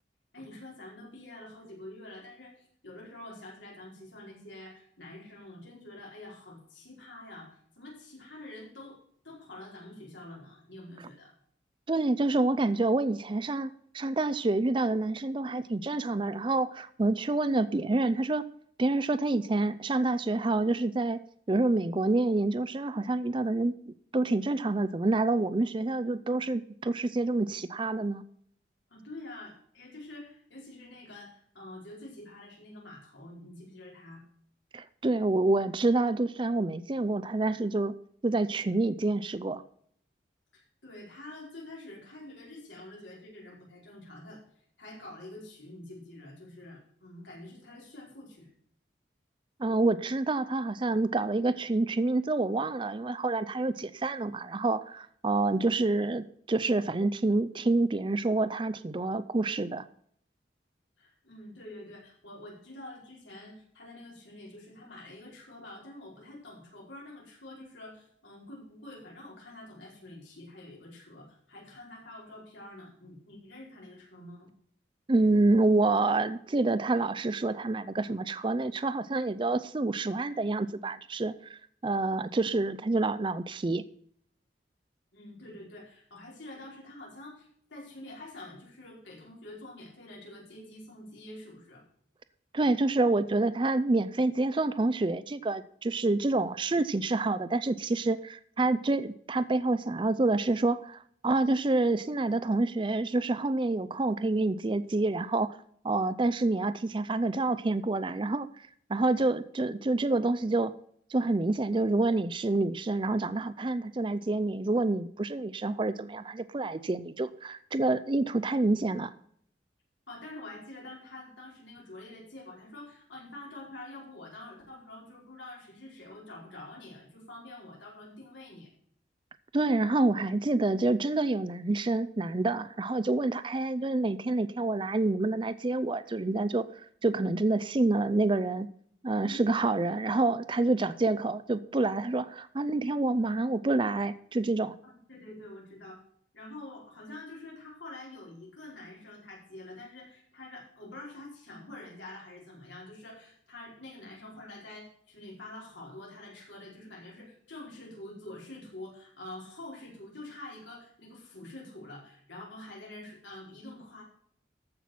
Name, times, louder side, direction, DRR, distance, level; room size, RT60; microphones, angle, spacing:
voice 1, 0.3-9.0 9.2-11.3 28.9-34.2 40.5-44.4 44.8-48.5 61.0-74.5 85.1-91.8 120.1-128.7 139.2-139.4 144.8-146.0 146.3-164.0, left 1 dB, 85° left, -3 dB, 4.8 m, -47 dB
voice 2, 11.9-13.7 13.9-18.4 18.8-21.2 21.5-28.2 34.7-38.0 38.2-39.6 49.6-59.9 75.1-83.8 92.5-105.6 105.8-110.7 111.1-119.1 129.5-138.7 139.0-144.7, right 2 dB, 25° right, 14 dB, 0.5 m, -28 dB
14.5 x 5.9 x 6.0 m, 0.63 s
head